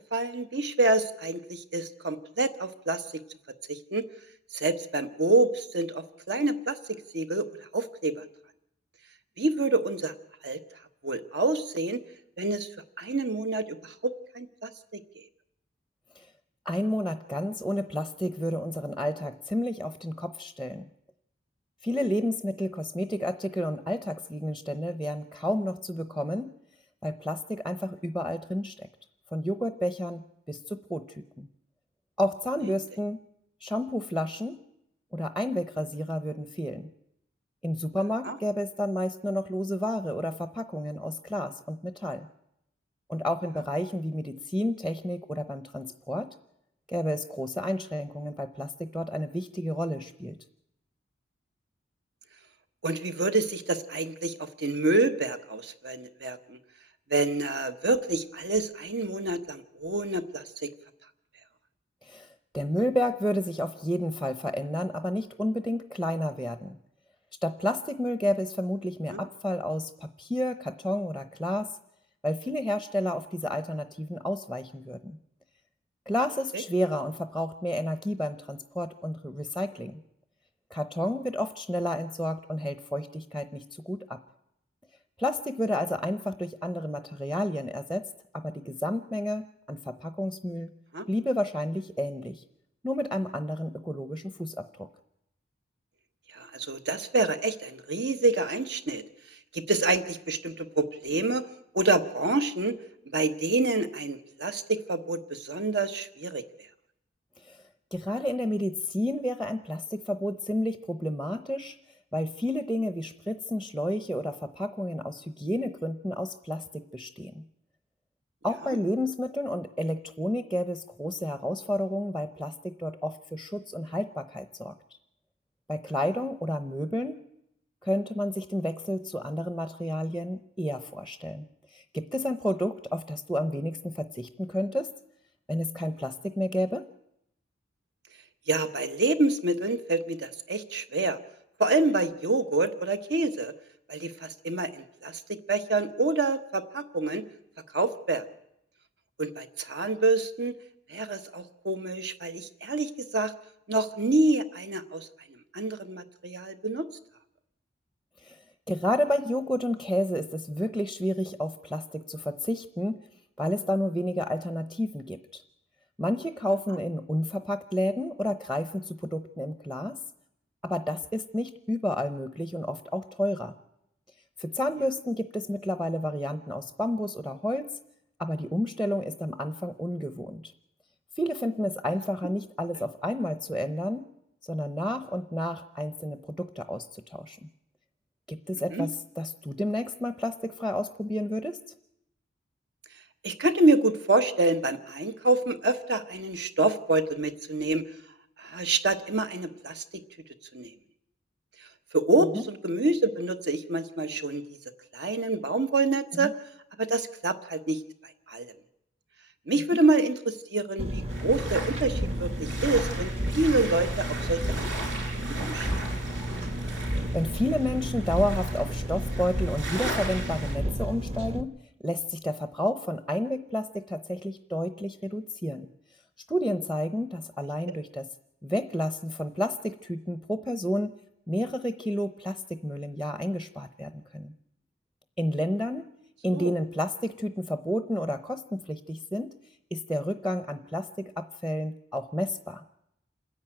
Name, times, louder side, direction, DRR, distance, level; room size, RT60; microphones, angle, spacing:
voice 1, 0.1-3.0 3.7-4.0 4.5-6.8 7.1-7.4 7.7-8.2 9.4-10.1 10.4-10.6 11.0-12.0 12.4-12.7 13.0-15.0 38.2-38.4 52.8-56.6 57.1-60.4 69.1-69.2 76.5-76.6 90.9-91.0 96.3-99.0 99.5-101.4 101.7-102.8 103.1-106.4 138.5-141.2 141.6-143.5 143.9-145.2 145.5-147.2 147.7-148.3 149.2-150.5 150.9-153.3 153.7-155.1 155.5-156.9 188.7-188.9 193.2-197.8 198.4-199.8 200.5-200.7 201.9-204.4 204.9-206.3 206.8-207.8 208.3-208.5 209.5-214.9 215.3-215.7 236.3-236.5, right 2 dB, 65° right, 10 dB, 1.2 m, -27 dB
voice 2, 16.6-20.9 21.8-26.5 27.0-28.9 29.3-31.5 32.2-33.2 33.6-34.6 35.1-36.9 37.6-42.3 43.1-46.3 46.9-50.4 62.0-62.3 62.5-66.8 67.4-71.7 72.2-75.2 76.1-80.0 80.7-84.2 85.2-88.1 88.3-90.7 91.1-92.4 92.8-94.9 107.5-107.6 107.9-111.7 112.1-117.4 118.4-124.7 125.7-127.2 127.8-131.5 131.7-134.9 135.5-136.9 158.2-158.4 158.7-163.0 163.4-165.4 166.0-170.0 170.6-173.5 174.4-177.7 178.2-180.4 181.2-184.1 184.5-187.4 188.3-191.6 202.3-202.4 206.1-206.3 209.7-209.8 216.8-216.9 217.1-221.6 221.8-225.7 226.3-228.1 228.4-230.9 231.3-234.3 235.2-235.9 236.2-239.3 239.7-242.6, left 1 dB, 5° right, 9 dB, 0.7 m, -31 dB
Engine, 210.8-221.4, equal, 35° right, 1.0 m, -31 dB
sound 1, 211.1-220.6, right 2 dB, 80° right, 6.3 m, -38 dB
27.5 x 10.5 x 8.9 m, 0.78 s
head